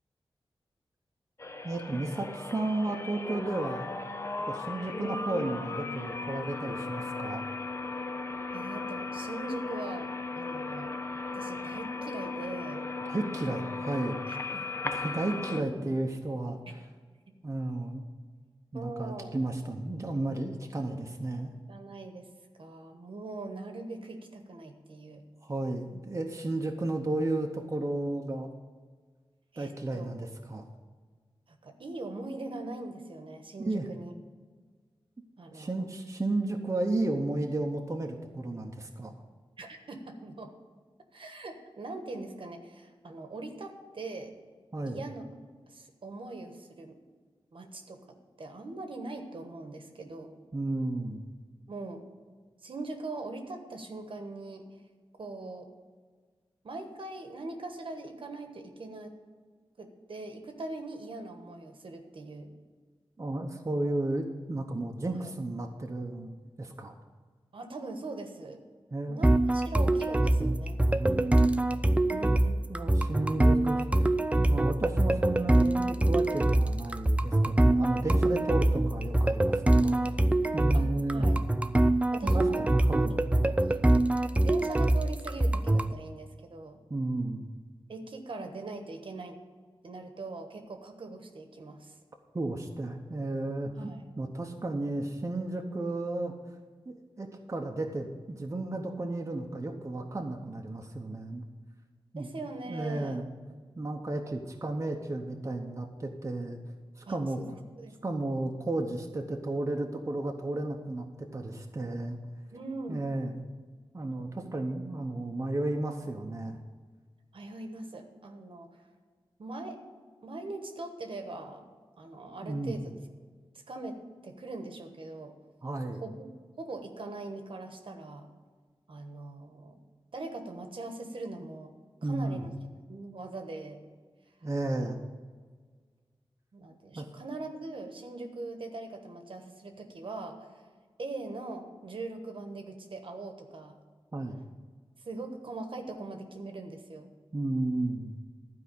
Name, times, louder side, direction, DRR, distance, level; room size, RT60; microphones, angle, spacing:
sound 1, 1.4-15.6, left 3 dB, 30° left, 0.6 m, -36 dB
voice 1, 1.6-3.9 4.4-7.5 13.0-14.2 14.8-16.8 17.4-18.0 18.7-21.5 25.4-28.5 29.6-30.7 33.7-33.9 35.5-39.1 44.7-45.0 50.5-51.3 63.2-67.0 68.9-69.2 71.0-71.6 72.7-80.1 80.5-81.3 82.2-83.3 86.9-87.4 92.3-93.7 94.2-96.3 96.9-101.4 102.1-102.3 102.7-103.2 103.8-106.6 107.0-107.4 108.0-112.2 112.9-113.4 113.9-116.6 122.4-122.8 125.6-126.0 132.0-132.4 134.4-135.0 137.0-137.1 144.1-144.4 147.3-148.2, right 2 dB, 30° right, 2 dB, 0.9 m, -33 dB
voice 2, 8.5-10.9 11.3-12.8 14.3-14.7 15.0-15.7 16.7-16.8 18.7-19.4 21.7-22.3 22.6-25.2 29.5-30.3 31.5-34.1 35.4-35.8 39.6-40.5 41.1-44.3 44.8-45.2 45.7-47.0 47.5-48.0 48.4-50.4 51.7-52.0 52.6-54.6 55.2-55.7 56.6-59.1 59.8-62.5 65.2-65.3 67.5-68.6 69.1-70.8 72.1-72.6 80.7-80.9 81.1-81.4 82.1-82.6 82.9-83.8 84.1-86.8 87.9-89.4 89.8-92.0 93.7-94.0 102.1-103.2 107.1-108.0 112.5-113.1 117.3-118.8 119.4-119.8 120.2-121.6 122.0-122.9 123.7-125.3 126.0-126.3 126.6-128.3 128.9-129.8 130.1-131.7 132.0-132.5 132.9-133.8 134.4-134.5 134.8-134.9 136.5-140.5 141.0-143.8 145.0-147.1, right 2 dB, 65° right, 5 dB, 1.2 m, -41 dB
sound 2, 69.2-85.9, right 1 dB, 15° right, 0.4 m, -24 dB
12.0 x 4.8 x 8.4 m, 1.5 s
wide cardioid pair, 105°, 10 cm